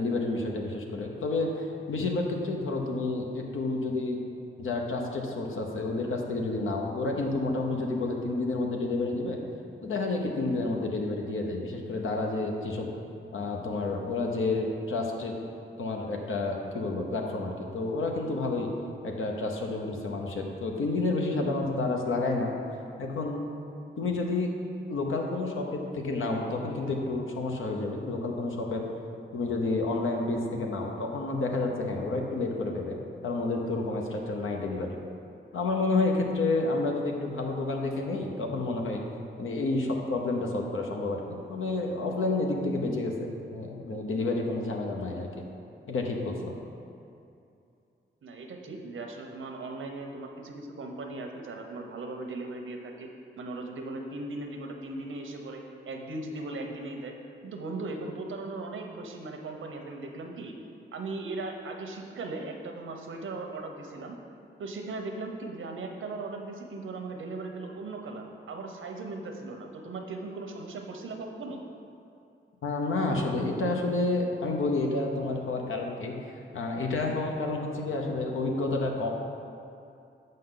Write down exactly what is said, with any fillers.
লিবারের বিষয়টা বিশেষ করে। তবে বেশিরভাগ ক্ষেত্রে ধরো তুমি একটু যদি যারা ট্রাস্টেড সোর্স আছে ওদের কাছ থেকে যদি নাও, ওরা কিন্তু মোটামুটি যদি বলে তিন দিনের মধ্যে ডেলিভারি দেবে, তো দেখা যায় কি তিন দিনের মধ্যে ডেলিভারি দিয়ে দেয়। বিশেষ করে তারা যে যেসব তোমার ওরা যে ট্রাস্টেড তোমার একটা কী বলবো প্ল্যাটফর্ম আর কি, তো ওরা কিন্তু ভালোই একটা ট্রাস্ট অর্জন করছে মানুষের, তো তিন দিনের বেশি সাধারণত তারা লাগায় না। এখন তুমি যদি লোকাল কোনো শপের থেকে নাও তখন কিন্তু একটু সমস্যা হয়ে যাবে। লোকাল কোনো শপের তুমি যদি অনলাইন বেস থেকে নাও তখন দেখা যাচ্ছে হ্যাঁ ওরা একটু লেট করে দেবে, কারণ ওদের তো ওরকম স্ট্রাকচার নাই ডেলিভারি। তো আমার মনে হয় এক্ষেত্রে আমরা যদি একটু ভালো দোকান দেখে নিই তখন মনে হয় মানে এই সব প্রবলেমটা সলভ করা সম্ভব আর কি। তবে অফলাইন এদিক থেকে বেঁচে গেছে, ডেলিভারি কোনো ঝামেলা নাই আর কি। এটা ঠিক বলছো না? এটা ঠিক যে আসলে তোমার অনলাইনে তোমার কিছু কিছু কোম্পানি আছে যারা তোমার ভালোভাবে ডেলিভারি দিয়ে থাকে। মানে ওরা যদি বলে তিন দিনে দিবে ওটা তিন দিনে এসে পড়ে, একদিন যদি বলে একদিনেই দেয়। কিন্তু বন্ধু এখন প্রতারণার অনেক বেশি মানে কোম্পানি আছে। আমি দেখলাম কি, আমি এর আ- আগে শীতকালে একটা তোমার সোয়েটার অর্ডার দিছিলাম। তো সেখানে দেখলাম কি যে আমি এক কালার অর্ডার দিছি কিন্তু ওরা আমাকে ডেলিভারি দিল অন্য কালার, আবার সাইজও মিলতেছিল না। তো তোমার কি এরকম কোনো সমস্যা পড়ছিল কখনো? আহ, না আসলে এটা আসলে আমি বলি এটা তোমার হওয়ার কারণ কি, আহ, এটা হওয়ার কারণ হচ্ছে কি আসলে অভিজ্ঞতাটা কম।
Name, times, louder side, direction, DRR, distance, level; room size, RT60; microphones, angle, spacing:
voice 1, 0.0-4.2 4.6-9.4 9.8-12.9 13.3-15.3 15.8-18.7 19.0-22.5 23.0-23.4 24.0-24.5 24.9-28.8 29.3-33.0 33.2-35.0 35.5-39.0 39.4-45.4 45.9-46.6 72.6-79.1, left 2 dB, 85° left, 1 dB, 0.9 m, -30 dB
voice 2, 48.2-53.1 53.4-57.2 57.4-60.5 60.9-64.2 64.6-71.6, right 2 dB, 80° right, 3 dB, 0.8 m, -38 dB
7.6 x 5.3 x 3.8 m, 2.6 s
cardioid pair, 65°, 20 cm